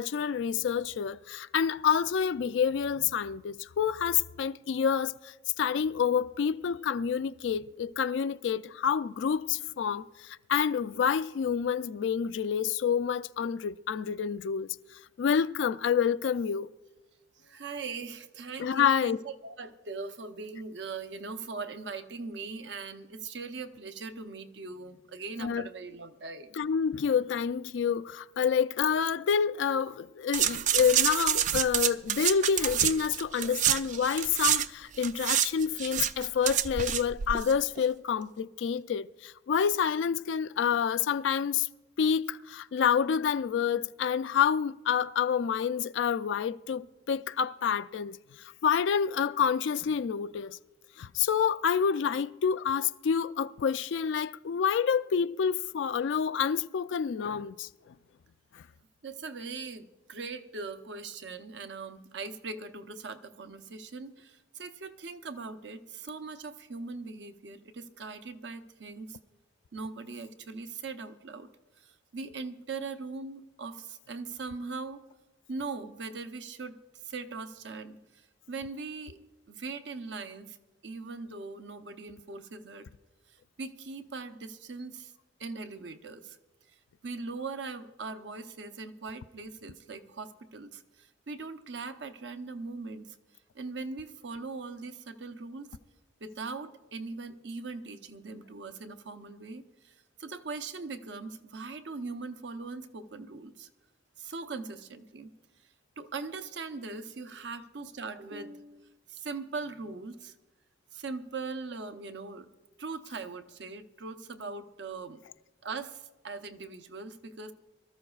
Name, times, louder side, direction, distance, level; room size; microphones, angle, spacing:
voice 1, 0.0-14.7 15.2-16.7 18.6-19.2 25.4-25.6 26.6-41.7 42.0-48.2 48.6-50.6 51.0-57.7 58.6-58.7, left 7 dB, 80° left, 0.3 m, -28 dB
voice 2, 17.4-26.6 59.0-69.2 69.7-71.5 71.8-75.0 75.5-76.8 77.0-79.2 79.5-80.6 80.8-82.9 83.3-85.1 85.4-86.4 87.0-93.2 93.5-95.7 96.2-103.7 104.2-105.3 106.0-110.3 110.9-112.5 112.8-115.2 115.6-117.5, right 4 dB, 75° right, 0.7 m, -40 dB
sound 1, 30.3-34.7 34.9-37.5 37.8-37.9, right 10 dB, 40° right, 0.3 m, -28 dB
24.0 x 13.5 x 2.4 m
head